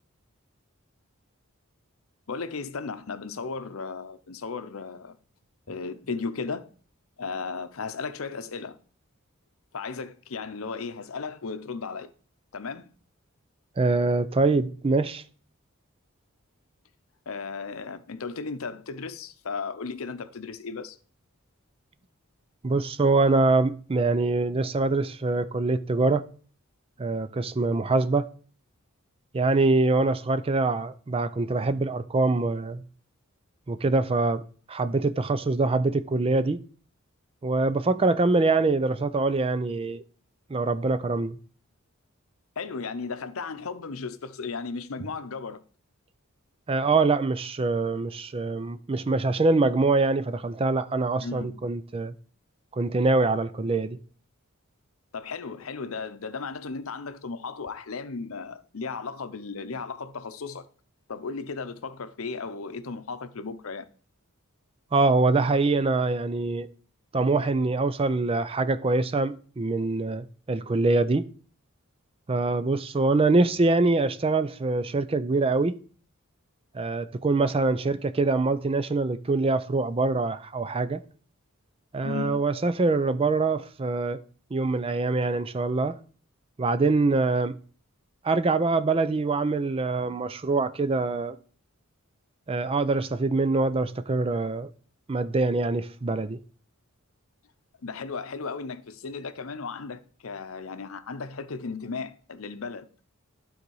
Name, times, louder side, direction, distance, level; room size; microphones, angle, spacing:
voice 1, 2.3-5.2 5.7-6.7 7.2-8.8 9.7-12.1 12.5-12.9 17.3-21.0 42.6-45.6 51.2-51.6 55.1-60.7 61.1-63.9 82.0-82.4 97.8-102.9, left 4 dB, 75° left, 0.7 m, -35 dB
voice 2, 13.8-15.2 22.6-26.3 27.0-28.3 29.3-32.8 33.7-36.6 37.4-40.0 40.5-41.4 46.7-52.1 52.7-54.0 64.9-66.7 67.1-71.3 72.3-75.8 76.7-81.0 81.9-84.2 84.5-86.0 86.6-87.6 88.2-91.4 92.5-94.7 95.1-96.4, right 3 dB, 25° right, 0.4 m, -24 dB
12.0 x 4.0 x 4.7 m
head